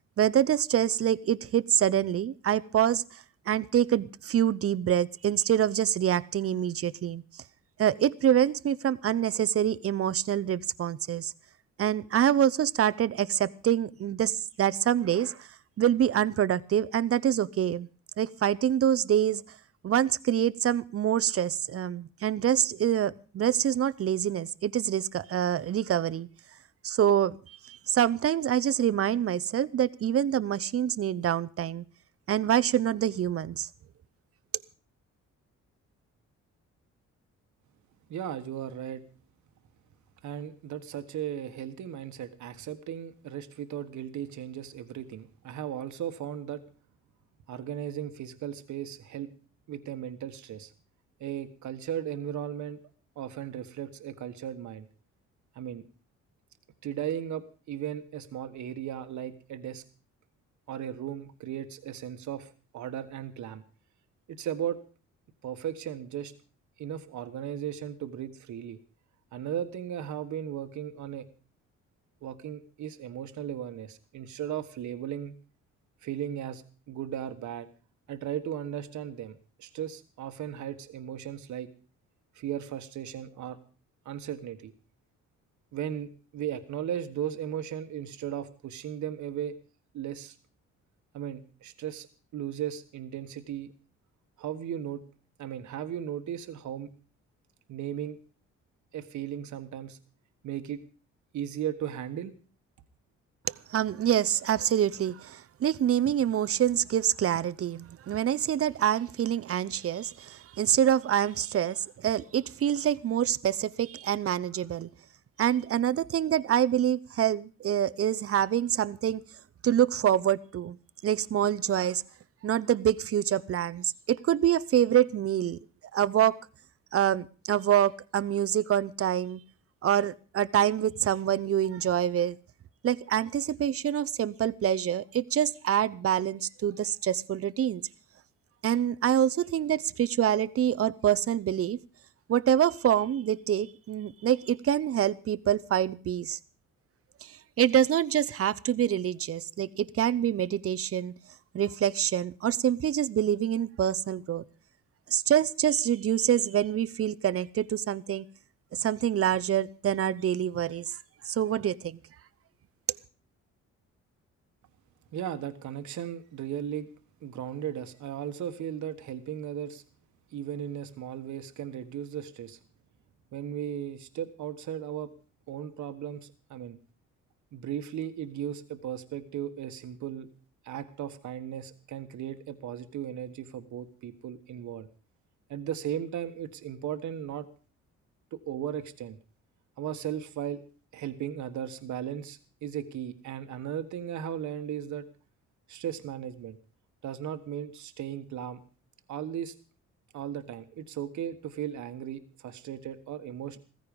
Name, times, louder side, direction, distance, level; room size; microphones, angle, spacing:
voice 1, 0.2-7.2 7.8-11.3 11.8-15.5 15.8-17.9 18.2-19.4 19.8-26.3 26.8-31.8 32.3-33.7 103.5-114.9 115.4-119.2 119.6-120.8 121.0-122.0 122.4-125.6 125.9-126.4 126.9-129.4 129.8-132.4 132.8-137.8 138.6-141.8 142.3-146.4 147.2-147.3 147.6-151.1 151.5-154.4 155.1-158.2 158.7-160.8 161.2-162.0, right 10 dB, 50° right, 0.8 m, -26 dB
voice 2, 38.1-39.0 40.2-46.6 47.5-49.3 49.7-50.7 51.2-52.8 53.2-54.9 55.5-55.8 56.8-59.8 60.7-63.6 64.3-64.8 65.4-66.3 66.8-68.8 69.3-71.3 72.2-75.4 76.0-77.7 78.1-81.7 82.3-83.6 84.0-84.7 85.7-89.5 89.9-90.4 91.1-92.1 92.3-93.7 94.4-95.0 95.4-96.9 97.7-98.2 98.9-100.0 100.4-100.8 101.3-102.3 165.1-166.9 167.2-169.8 170.3-172.6 173.3-175.1 175.5-176.8 177.5-180.3 180.6-184.9 185.5-187.5 188.3-189.2 189.8-190.6 190.9-195.1 195.7-196.6 197.0-198.6 199.1-199.5 200.1-203.6, right 10 dB, 70° right, 1.4 m, -36 dB
15.5 x 15.0 x 5.3 m
cardioid pair, 90°, 30 cm